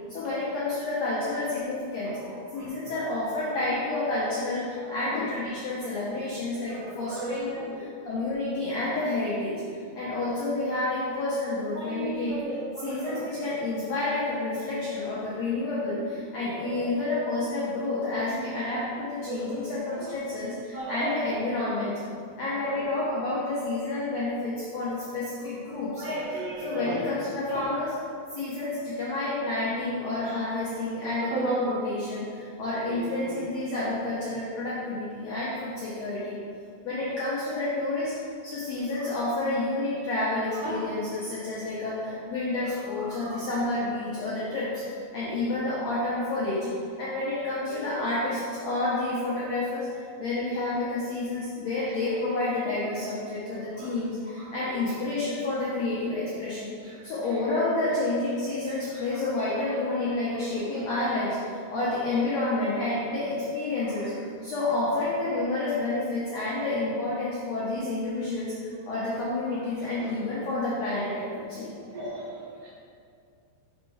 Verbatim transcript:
So, when it comes to the cultural significance, seasons are often tied to a cultural and the traditional celebrations, like fostering community and the heritage. And also, we have like personal growth when we take seasons which can inspire like a reflection or the renewable and even a personal growth as we adapt to the changing circumstances and the environments. And when we talk about the seasonal benefits for the specific groups, so when it comes to the farmers, seasons determine planting or harvesting and the crop rotation or influencing these agricultural productivity and food security. When it comes to the tourist, so seasons offer a unique travel experiences such as like a winter sports or the summer beach or the trips and even the autumn foliage. And when it comes to the artists or the photographers, where we have like a seasons where they provide the diverse subjects or the themes and inspiration for the creative expression. So overall, the changing seasons plays a vital role in like shaping our lives or the environment and the experiences. So offering the numerous benefits and the importance for these individuals or the communities and even for the planet, I could say.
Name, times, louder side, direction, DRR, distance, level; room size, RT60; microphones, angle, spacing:
voice 1, 0.1-2.2 2.5-7.6 8.0-12.4 12.8-21.9 22.4-26.1 26.6-27.9 28.3-36.4 36.8-38.1 38.4-46.7 47.0-56.7 57.0-64.1 64.4-71.7, left 2 dB, 75° left, -8 dB, 1.6 m, -29 dB
voice 2, 2.0-2.8 4.8-5.2 6.5-7.8 11.7-13.3 15.3-15.4 16.5-17.0 18.9-19.6 19.9-20.2 20.7-21.2 21.6-21.7 22.7-22.8 25.4-25.5 25.9-27.0 27.5-27.8 31.2-31.7 32.9-33.5 33.7-34.0 39.2-39.3 40.5-40.8 41.2-41.3 42.1-42.2 42.6-43.5 47.4-48.4 51.8-52.2 53.7-53.9 54.2-55.0 56.8-57.6 58.7-59.6 63.9-64.2 69.5-70.1 71.8-72.7, right 1 dB, 70° right, -5 dB, 2.2 m, -37 dB
6.7 x 4.5 x 5.6 m, 2.3 s
omnidirectional pair, 4.6 m